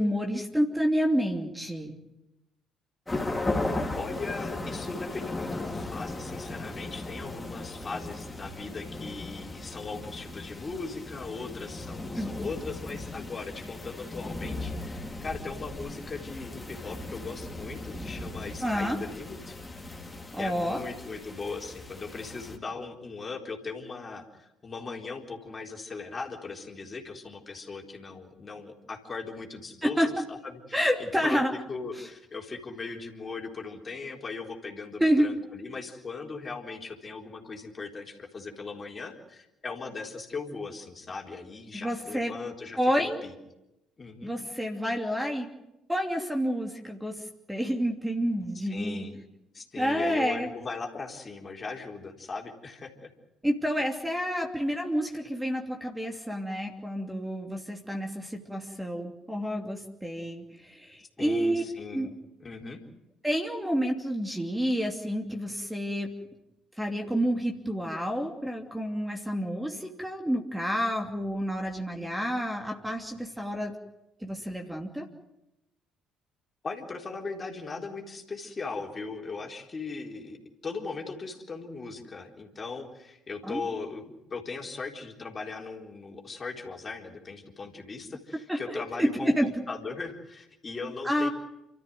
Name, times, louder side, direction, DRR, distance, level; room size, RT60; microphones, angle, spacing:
voice 1, 0.0-2.0 12.2-12.4 18.6-19.0 20.3-20.8 29.8-30.1 30.7-31.5 32.0-32.1 35.0-35.3 41.7-42.3 42.8-43.2 44.2-45.5 45.9-49.1 49.8-50.5 53.4-61.6 61.9-62.1 63.2-66.1 66.8-73.8 74.2-75.1 83.5-83.6 88.5-89.5 91.0-91.3, equal, 5° right, 3 dB, 2.9 m, -29 dB
sound 1, 3.1-22.6, left 2 dB, 15° left, 3.8 m, -37 dB
voice 2, 4.0-19.5 20.4-30.0 30.4-43.3 44.0-44.3 48.7-49.2 49.5-53.1 61.2-62.1 62.4-62.8 76.6-80.4 80.6-84.0 84.3-91.3, left 4 dB, 30° left, 1 dB, 4.0 m, -39 dB
30.0 x 14.0 x 9.4 m, 0.92 s
figure-of-eight pair, 50°, 0 cm